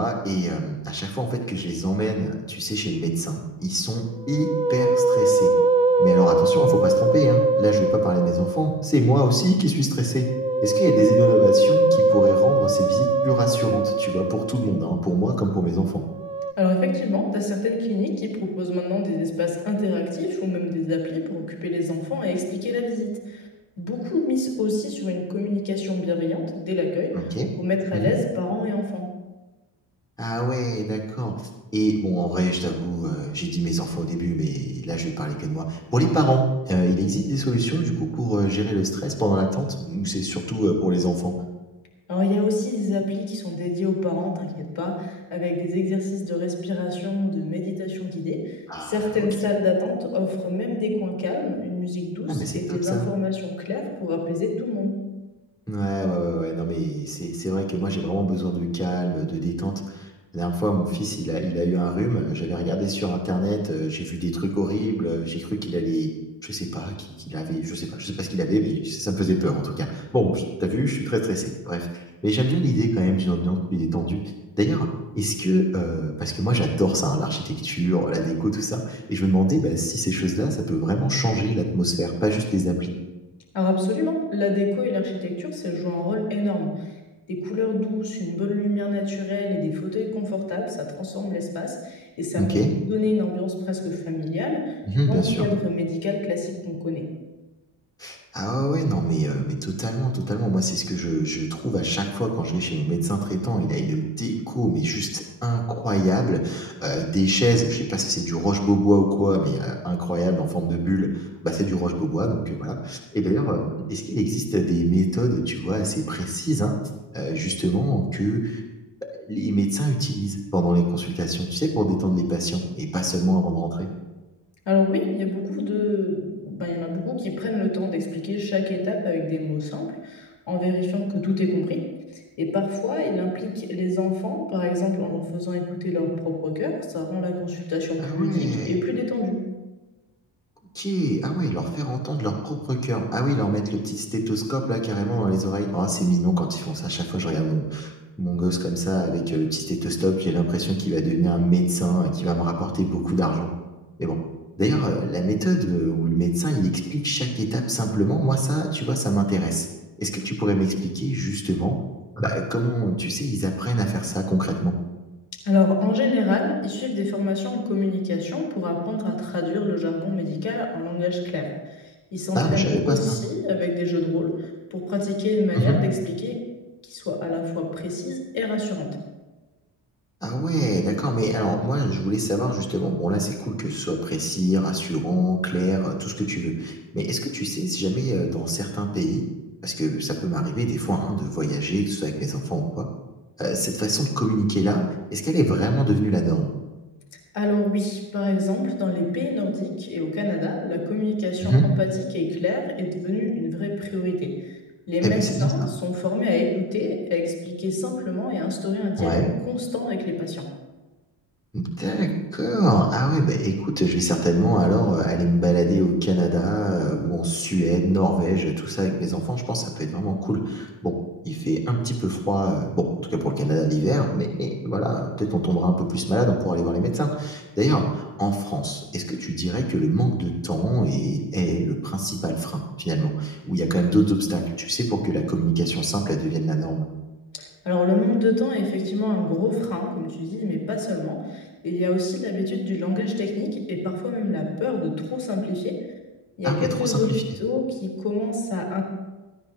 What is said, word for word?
Ah et hem, à chaque fois, en fait, que je les emmène, tu sais, chez le médecin, ils sont hyper stressés. Mais alors attention, il faut pas se tromper, hein. Là, je vais pas parler de mes enfants, c'est moi aussi qui suis stressé. Est-ce qu'il y a des innovations qui pourraient rendre ces visites plus rassurantes, tu vois, pour tout le monde, hein, pour moi comme pour mes enfants? Alors effectivement, tu as certaines cliniques qui proposent maintenant des espaces interactifs ou même des applis pour occuper les enfants et expliquer la visite. Beaucoup misent aussi sur une communication bienveillante dès l'accueil OK. pour mettre à Mmh. l'aise parents et enfants. Ah ouais, d'accord. Et bon, en vrai, je t'avoue, heu, j'ai dit mes enfants au début, mais là, je vais parler que de moi. Pour les parents, heu, il existe des solutions, du coup, pour, heu, gérer le stress pendant l'attente ou c'est surtout, heu, pour les enfants? Alors il y a aussi des applis qui sont dédiées aux parents, t'inquiète pas, avec des exercices de respiration, de méditation guidée. Ah, Certaines OK. salles d'attente offrent même des coins calmes, une musique Ah, mais douce c'est et top des ça. informations claires pour apaiser tout le monde. Ouais, ouais, ouais, ouais, non, mais c'est c'est vrai que moi, j'ai vraiment besoin de calme, de détente. La dernière fois, mon fils, il a il a eu un rhume, j'avais regardé sur internet, heu, j'ai vu des trucs horribles, heu, j'ai cru qu'il allait je sais pas, qu'il qu'il avait je sais pas je sais pas ce qu'il avait, mais ça me faisait peur, en tout cas. Bon, j tu vu, je suis très stressé, bref. Mais j'aime bien l'idée quand même d'une ambiance plus détendue. D'ailleurs, est-ce que, heu parce que moi, j'adore ça, hein, l'architecture, la déco, tout ça, et je me demandais, bah, si ces choses-là, ça peut vraiment changer l'atmosphère, pas juste les applis? Alors absolument, la déco et l'architecture, ça joue un rôle énorme. Des couleurs douces, une bonne lumière naturelle et des fauteuils confortables, ça transforme l'espace et ça peut OK. donner une ambiance presque familiale Mmh, dans bien le sûr. cadre médical classique qu'on connaît. Ah ouais, ouais, non, mais, heu, mais totalement, totalement. Moi, c'est ce que je je trouve à chaque fois quand je vais chez mon médecin traitant. Il a une déco, mais juste incroyable. Heu, des chaises, je sais pas si c'est du roche-beaubois ou quoi, mais, heu, incroyable en forme de bulle. Bah, c'est du roche-beaubois, donc, heu, voilà. Et d'ailleurs, heu, est-ce qu'il existe des méthodes, tu vois, assez précises, hein, heu, justement que, bah, les médecins utilisent pendant les consultations, tu sais, pour détendre les patients et pas seulement avant de rentrer? Alors oui, il y a beaucoup de ben, il y en a beaucoup qui prennent le temps d'expliquer chaque étape avec des mots simples, en vérifiant que tout est compris. Et parfois, il implique les enfants, par exemple en leur faisant écouter leur propre cœur, ça rend la consultation Ah plus ludique et plus ouais! détendue. OK. Ah ouais, leur faire entendre leur propre cœur. Ah oui, leur mettre le petit stéthoscope là carrément dans les oreilles. Oh, c'est mignon quand ils font ça. À chaque fois, je regarde mon mon gosse comme ça avec, heu, le petit stéthoscope, j'ai l'impression qu'il va devenir un médecin et qu'il va me rapporter beaucoup d'argent. Mais bon. D'ailleurs, heu, la méthode, heu, où le médecin il explique chaque étape simplement, moi ça, tu vois, ça m'intéresse. Est-ce que tu pourrais m'expliquer justement, bah, comment, tu sais, ils apprennent à faire ça concrètement? Alors, en général, ils suivent des formations en communication pour apprendre à traduire le jargon médical en langage clair. Ils Ah, mais je s'entraînent savais pas ça. aussi avec des jeux de rôle pour pratiquer une manière Mmh. d'expliquer qui soit à la fois précise et rassurante. Ah ouais, d'accord, mais alors moi je voulais savoir justement, bon là c'est cool que ce soit précis, rassurant, clair, heu, tout ce que tu veux. Mais est-ce que tu sais si jamais, heu, dans certains pays, parce que ça peut m'arriver des fois, hein, de voyager, que ce soit avec mes enfants ou quoi, heu, cette façon de communiquer là, est-ce qu'elle est vraiment devenue la norme? Alors oui, par exemple, dans les pays nordiques et au Canada, la communication Mmh. empathique et claire est devenue une vraie priorité. Les Eh beh, c'est bien médecins ça. sont formés à écouter, à expliquer simplement et à instaurer un dialogue Ouais. constant avec les patients. D'accord. Ah ouais, bah, écoute, je vais certainement alors, heu, aller me balader au Canada, heu, ou en Suède, Norvège, tout ça avec mes enfants. Je pense que ça peut être vraiment cool. Bon, il fait un petit peu froid, heu, bon, en tout cas pour le Canada l'hiver, mais mais voilà, peut-être on tombera un peu plus malade, on pourra aller voir les médecins. D'ailleurs, en France, est-ce que tu dirais que le manque de temps est est le principal frein, finalement? Ou il y a quand même d'autres obstacles, tu sais, pour que la communication simple, elle devienne la norme? Alors le manque de temps est effectivement un gros frein, comme tu dis, mais pas seulement. Il y a aussi l'habitude du langage technique et parfois même la peur de trop simplifier. Il y a Ah ouais, trop quelques simplifié. hôpitaux qui commencent à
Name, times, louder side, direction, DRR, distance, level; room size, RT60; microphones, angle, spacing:
voice 1, 0.0-5.5 6.0-10.3 10.6-16.0 27.1-27.5 27.9-28.1 30.2-41.3 48.7-49.0 52.3-53.1 55.7-66.1 66.4-74.2 74.6-74.9 75.1-82.9 92.4-92.7 94.8-95.5 98.0-116.8 117.1-118.6 119.1-123.9 138.0-138.7 140.7-147.9 148.2-153.5 154.0-154.2 154.6-159.7 160.0-161.8 162.2-164.7 172.3-173.2 175.5-175.8 180.2-189.2 189.6-192.9 193.4-196.5 201.4-201.6 205.0-205.5 209.0-209.3 211.5-220.9 221.2-236.8 246.4-247.2, right 1 dB, 10° left, -1 dB, 3.2 m, -24 dB
Musical instrument, 4.2-8.8 10.1-15.0 16.1-16.5, right 2 dB, 15° right, 0.5 m, -20 dB
voice 2, 16.6-23.4 23.8-27.1 27.6-29.1 42.1-55.0 83.5-86.9 87.3-92.4 92.8-94.7 95.1-97.0 124.7-131.8 132.4-139.4 165.4-176.4 176.8-178.9 197.3-204.3 204.9-210.5 237.4-245.8 246.4-247.1 247.4-248.8, left 2 dB, 70° left, 2 dB, 3.9 m, -25 dB
27.5 x 10.0 x 2.9 m, 1.2 s
cardioid pair, 115°, 46 cm